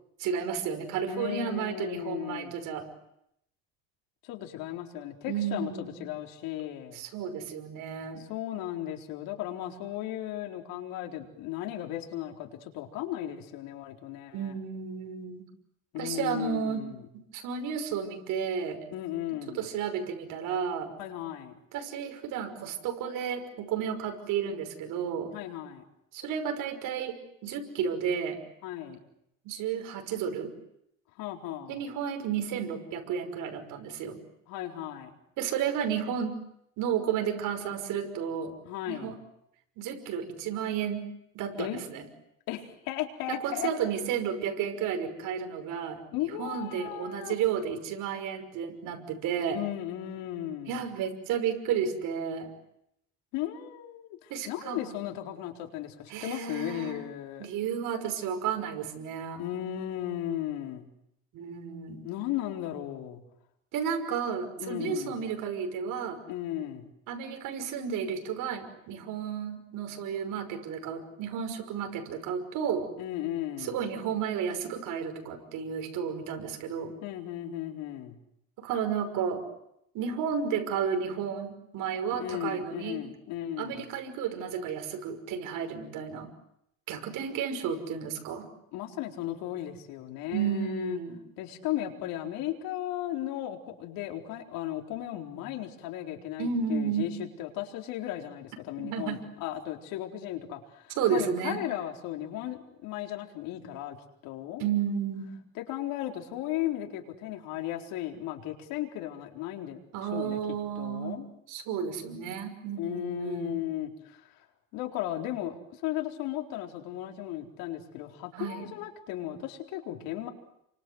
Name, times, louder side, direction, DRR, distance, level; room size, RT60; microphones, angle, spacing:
voice 1, 0.2-2.8 5.3-5.9 6.9-8.2 14.3-15.4 16.0-16.9 17.1-18.8 19.6-20.9 21.7-25.3 26.1-27.2 27.4-28.4 29.4-30.5 31.7-34.2 35.4-36.4 36.8-38.6 38.9-39.2 39.8-41.0 41.3-42.1 43.3-46.0 46.4-49.6 50.7-52.5 54.3-54.9 56.1-57.0 57.4-59.4 61.3-62.1 63.7-66.2 67.1-72.9 73.6-76.9 78.6-79.4 79.9-83.0 83.6-86.3 86.9-88.5 90.3-91.2 96.4-97.1 98.8-99.2 101.0-101.6 104.6-105.3 109.9-111.2 111.5-113.6 118.4-118.7, right 7 dB, 65° right, 5 dB, 5.8 m, -32 dB
voice 2, 1.1-2.6 4.2-7.0 8.2-14.6 15.9-17.1 18.9-19.6 21.0-21.6 25.3-25.8 28.6-29.0 31.2-31.8 34.5-35.1 38.6-39.1 41.6-41.8 42.5-43.7 46.1-47.3 49.5-50.8 53.3-57.5 59.4-60.9 62.0-63.2 64.6-65.2 66.3-66.9 73.0-73.7 77.0-78.2 82.1-83.9 88.7-91.0 91.4-104.0 104.2-104.6 105.5-109.8 110.1-110.4 110.8-111.3 112.8-114.4 114.7-120.3, left 12 dB, 80° left, 2 dB, 4.2 m, -36 dB
29.5 x 25.0 x 8.0 m, 0.78 s
cardioid pair, 145°, 34 cm